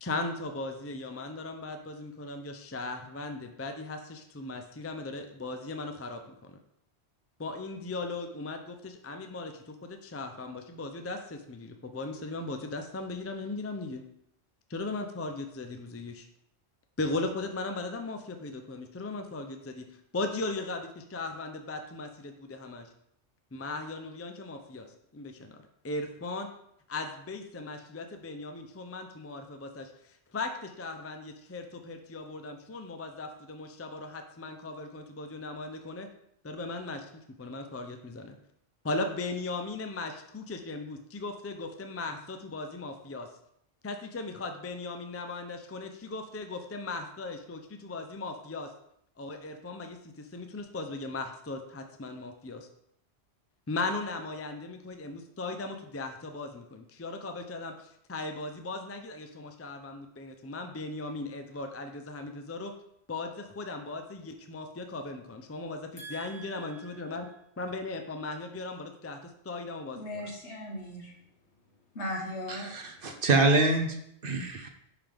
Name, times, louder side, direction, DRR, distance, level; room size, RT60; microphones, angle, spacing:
voice 1, 0.0-6.6 7.4-14.0 14.7-16.3 17.0-22.9 23.5-25.6 25.8-26.5 26.9-36.1 36.4-38.3 38.8-43.3 43.8-48.7 49.2-52.7 53.7-62.7 63.1-67.3 67.6-70.3, left 3 dB, 20° left, 5 dB, 0.4 m, -38 dB
voice 2, 66.0-67.0 69.9-71.1 71.9-72.7, left 1 dB, 75° left, -2 dB, 1.9 m, -38 dB
voice 3, 72.5-74.0 74.2-74.7, right 2 dB, 55° right, 5 dB, 0.9 m, -25 dB
10.5 x 3.8 x 3.5 m, 0.73 s
omnidirectional pair, 1.1 m